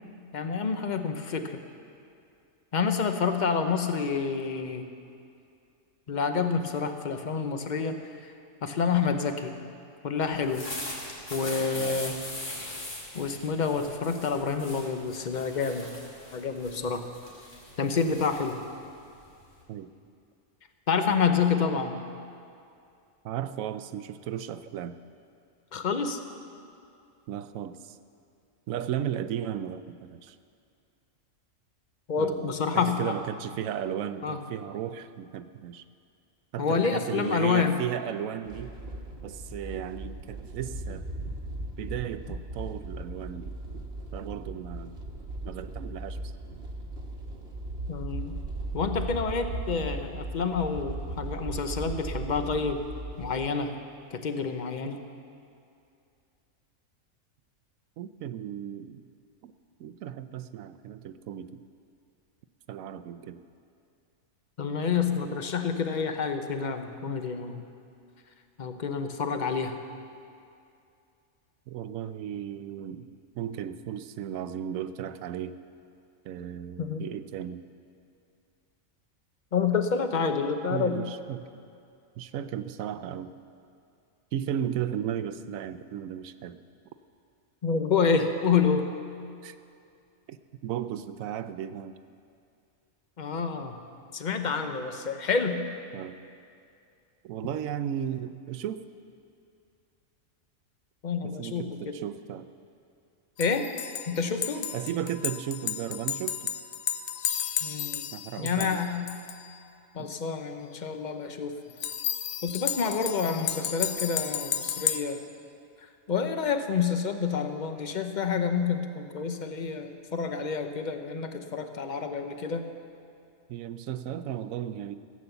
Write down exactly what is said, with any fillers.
يعني اهم حاجه يكون في فكره. يعني مثلا اتفرجت على مصري، اللي عجبني بصراحه في الافلام المصريه افلام احمد زكي كلها حلوه. و واسمه إيه ده، واتفرجت على ابراهيم الابيض، بس ده جامد، عجبني بصراحه، التمثيل بتاعه حلو. طيب. تعرف احمد زكي طبعا. عارفه اه، بس ما شفتلوش افلام. خالص. لا خالص. الافلام القديمه ما بحبهاش. هو لو بصراحه حاجه كده ما في... كانتش فيها الوان وكان اه فيها روح ما بحبهاش. حتى هو ليه الحاجات افلام اللي هي الوان. فيها الوان دي، بس يعني كانت لسه بدايه تطور الالوان دي، فبرضه ما ما برتاحلهاش بصراحه. مم. هو انت في نوعيه آه، افلام او حاجة مسلسلات بتحبها طيب، معينه، كاتيجوري معينه؟ ممكن ممكن احب اسمع الحاجات الكوميدي في العربي وكده. طب ما ايه، ما ترشح لي كده اي حاجه كده كوميدي او او كده نتفرج عليها. والله ممكن فول الصين العظيم اللي قلت لك عليه. آه، في مهم. ايه تاني؟ او مسلسلات عادي تعرف. مش فاكر مش فاكر بصراحة أوي. في فيلم كده في دماغي بس لا، يعني الفيلم ده مش حلو. هو ايه، قولوا. بوبس بتاع عادل إمام. اه سمعت عنه بس حلو. آه. والله يعني شوف، وانا أسيبك بشوفه أنت كده. تشوف طيب. ايه، انت شفته؟ أسيبك أنت تشوف وتجرب، أنا شفته، مم. ما أحرقوش يعني عليك. أنا خلصان يعني ان شاء الله بشوف. كنت بسمع برضه عن مسلسلات كده مصرية. وايه رأيك في المسلسلات بتاع رمضان دي؟ شايف فيها حاجة ممكن تكون كويسة ليا اتفرج عليها وكده، بما انك اتفرجت على العربي قبل كده؟ هي مسلسلات رمضان يعني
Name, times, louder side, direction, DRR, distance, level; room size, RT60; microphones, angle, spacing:
voice 1, 0.3-1.6 2.7-4.9 6.1-8.0 8.2-8.3 8.6-9.5 10.0-10.7 11.3-12.2 13.1-15.9 16.3-17.1 17.8-18.6 20.9-22.0 25.7-26.2 32.1-33.1 34.2-34.4 36.6-37.8 47.9-48.4 48.7-52.9 53.2-53.7 54.1-55.0 64.6-67.6 68.6-69.8 76.8-77.1 79.5-81.0 87.6-88.9 93.2-93.8 94.1-95.7 101.0-101.9 103.4-103.7 104.1-104.7 107.6-108.1 108.4-109.2 109.9-111.5 112.4-115.2 116.1-122.7, left 5 dB, 40° left, 7 dB, 0.8 m, -28 dB
sound 1, 10.3-19.6, left 1 dB, 65° left, 2.9 m, -41 dB
voice 2, 23.2-25.0 27.3-28.0 28.7-30.4 32.2-35.8 36.5-38.8 39.2-41.1 41.8-43.8 44.1-45.0 45.4-46.3 58.0-59.0 59.4-59.5 59.8-61.6 62.7-63.4 71.7-75.6 76.2-77.6 80.7-81.5 82.2-83.3 84.3-86.6 89.4-89.6 90.3-90.4 90.6-91.9 95.9-96.2 97.2-98.9 101.2-102.5 104.7-106.5 108.1-108.8 110.0-110.1 123.5-124.9, right 10 dB, 80° right, 12 dB, 1.0 m, -35 dB
sound 2, 38.4-53.5, right 2 dB, 50° right, 1.3 m, -37 dB
sound 3, 103.4-109.5 111.7-115.0, left 10 dB, 85° left, 1.0 m, -33 dB
15.5 x 8.7 x 6.9 m, 2.5 s
omnidirectional pair, 1.4 m